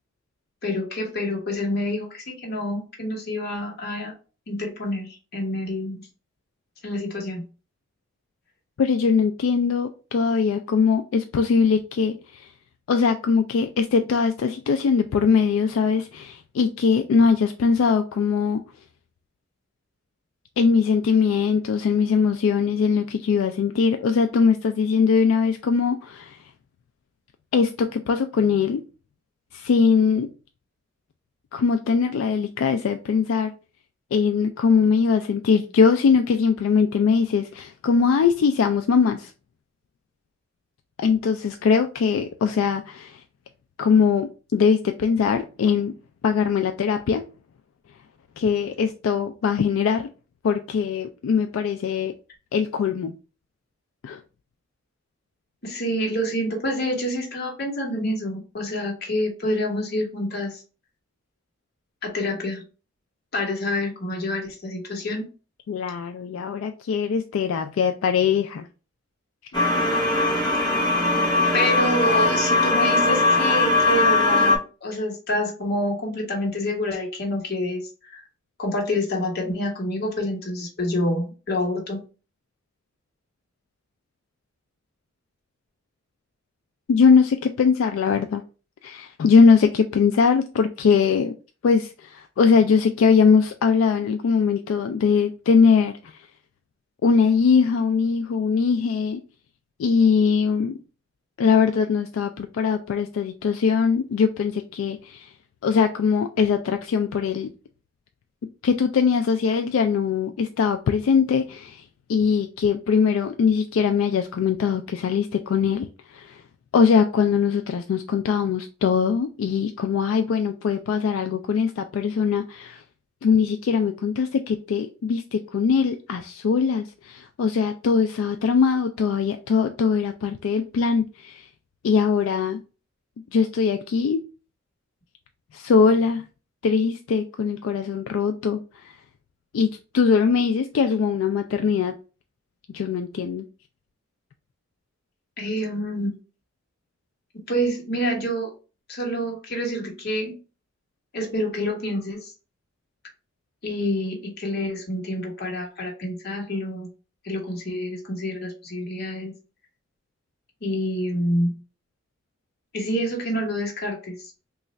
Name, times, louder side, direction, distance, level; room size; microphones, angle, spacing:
voice 1, 0.6-4.1 4.5-6.1 6.8-7.4 55.6-60.5 62.0-62.6 63.3-65.3 71.5-78.2 78.6-82.0 145.4-146.1 147.3-148.5 148.9-150.4 151.1-152.3 153.6-156.9 157.2-159.3 160.6-161.6 162.7-164.2, left 1 dB, 55° left, 1.1 m, -27 dB
voice 2, 8.8-12.5 12.9-18.6 20.6-26.4 27.5-28.8 29.5-30.3 31.5-33.5 34.1-39.3 41.0-43.2 43.8-45.9 46.2-47.2 48.4-50.1 50.4-52.1 52.5-53.1 54.0-54.2 65.7-68.7 86.9-88.4 88.8-91.3 91.6-96.1 97.0-99.2 99.8-100.8 101.4-105.3 105.6-107.5 108.6-111.8 112.1-116.4 116.7-122.8 123.2-131.5 131.8-132.6 133.3-134.2 135.5-136.2 136.6-138.9 139.5-139.7 139.9-141.9 142.7-143.4, left 5 dB, 85° left, 0.3 m, -21 dB
sound 1, 69.5-74.6, left 2 dB, 20° left, 0.8 m, -20 dB
3.1 x 2.4 x 3.9 m
head